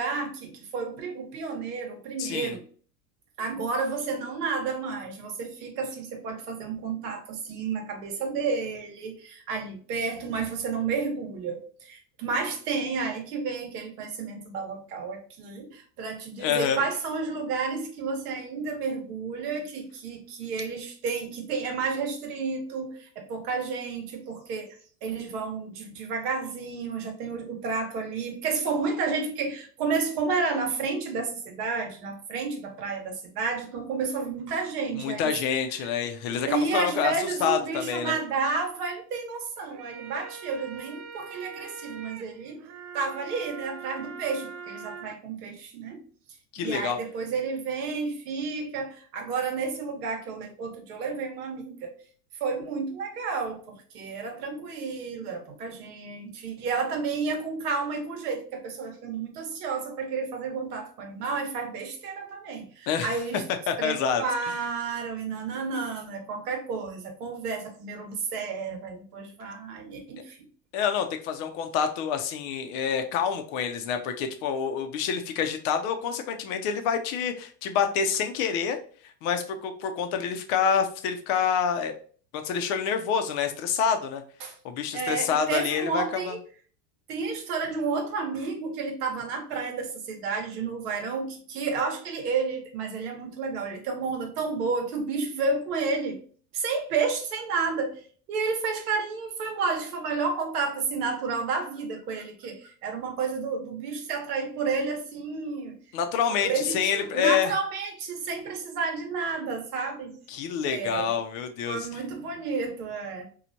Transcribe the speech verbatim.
que foi o, o pioneiro, o primeiro. Sim. Agora você não nada mais, você fica assim, você pode fazer um contato assim na cabeça dele, ali perto, mas você não mergulha. Mas tem aí que vem aquele conhecimento da local aqui, para te dizer uhum. quais são os lugares que você ainda mergulha, que, que, que eles têm, que tem, é mais restrito, é pouca gente, porque eles vão devagarzinho, já tem o, o trato ali, porque se for muita gente, porque começou, como era na frente dessa cidade, na frente da praia da cidade, então começou a vir muita gente. Muita aí. gente, né? Eles acabam ficando assustados também, né? E às vezes o bicho nadava, ele tem noção, aí ele batia, nem porque ele é agressivo, mas ele tava ali, né, atrás do peixe, porque eles atraem com peixe, né? Que e legal. Aí depois ele vem, fica. Agora, nesse lugar que eu outro dia eu levei uma amiga, foi muito legal, porque era tranquilo, era pouca gente. E ela também ia com calma e com jeito, porque a pessoa vai ficando muito ansiosa para querer fazer contato com o animal e faz besteira também. Aí eles se preocuparam e nananana, qualquer coisa, conversa, primeiro observa, e depois vai, enfim. É, não, tem que fazer um contato, assim, é, calmo com eles, né? Porque, tipo, o, o bicho, ele fica agitado, consequentemente, ele vai te, te bater sem querer, mas por, por conta dele ficar, ele ficar, quando você deixou ele nervoso, né? Estressado, né? O bicho estressado é, ali, ele vai acabar... Tem a história de um outro amigo que ele tava na praia dessa cidade, de Novo Airão, que, que eu acho que ele, ele... Mas ele é muito legal, ele tem uma onda tão boa que o bicho veio com ele, sem peixe, sem nada. E ele fez carinho e foi embora. Acho que foi o melhor contato, assim, natural da vida com ele, que era uma coisa do, do bicho se atrair por ele, assim... Naturalmente, ele, sem ele... Naturalmente, é... sem precisar de nada, sabe? Que legal, é, meu Deus. Foi muito bonito, é.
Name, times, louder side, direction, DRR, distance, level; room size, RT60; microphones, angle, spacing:
voice 1, 0.0-2.6 3.4-24.7 25.0-35.3 35.7-35.9 36.5-42.6 42.9-46.0 46.6-51.9 52.4-63.4 63.8-70.4 84.4-84.6 84.9-86.4 87.1-96.2 96.5-105.8 106.3-110.2 110.6-111.1 111.7-113.3, right 4 dB, 70° right, 3 dB, 1.0 m, -31 dB
voice 2, 2.2-2.6 16.4-16.8 35.0-36.5 36.7-37.1 37.4-38.1 46.5-47.0 62.9-63.2 63.7-64.2 70.7-78.8 79.0-81.9 82.3-84.2 84.6-86.3 105.9-107.5 110.3-111.9, left 7 dB, 55° left, 6 dB, 0.6 m, -27 dB
sound 1, 39.6-45.1, right 5 dB, 50° right, 0.5 m, -42 dB
3.0 x 2.4 x 2.6 m, 0.43 s
hypercardioid pair, 85°, 49 cm